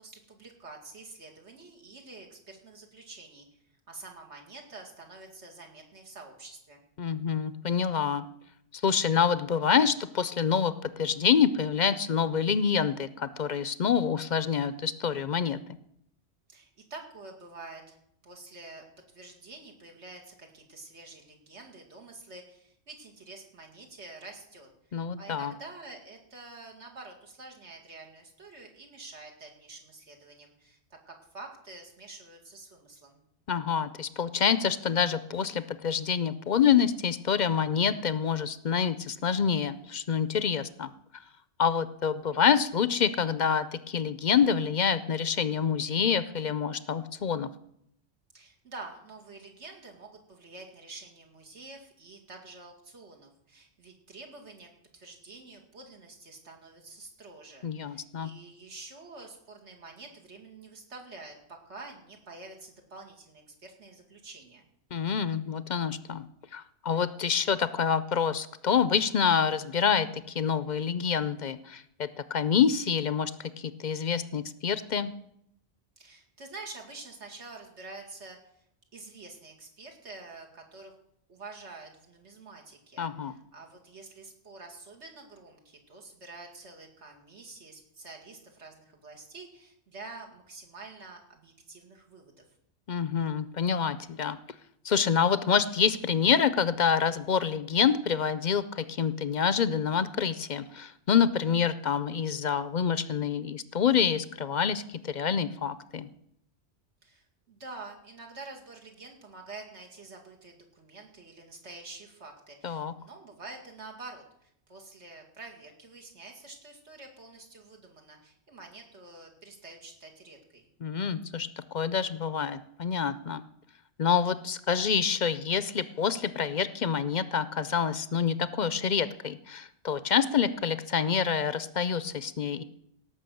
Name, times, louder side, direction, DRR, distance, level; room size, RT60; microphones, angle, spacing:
voice 1, 0.0-3.6 3.9-6.8 16.5-18.0 18.2-18.8 19.1-30.8 31.1-33.2 48.3-64.7 76.0-78.4 78.9-80.9 81.3-92.4 107.0-120.7, right 3 dB, 80° right, 1 dB, 2.5 m, -47 dB
voice 2, 7.0-8.3 8.8-15.6 24.9-25.5 33.5-40.9 41.6-47.5 57.6-58.3 64.9-66.3 66.5-75.1 83.0-83.3 92.9-94.4 94.8-106.1 112.6-112.9 120.8-121.5 121.7-123.4 124.0-132.6, left 7 dB, 50° left, 15 dB, 0.6 m, -27 dB
17.5 x 6.1 x 7.7 m, 0.74 s
omnidirectional pair, 1.2 m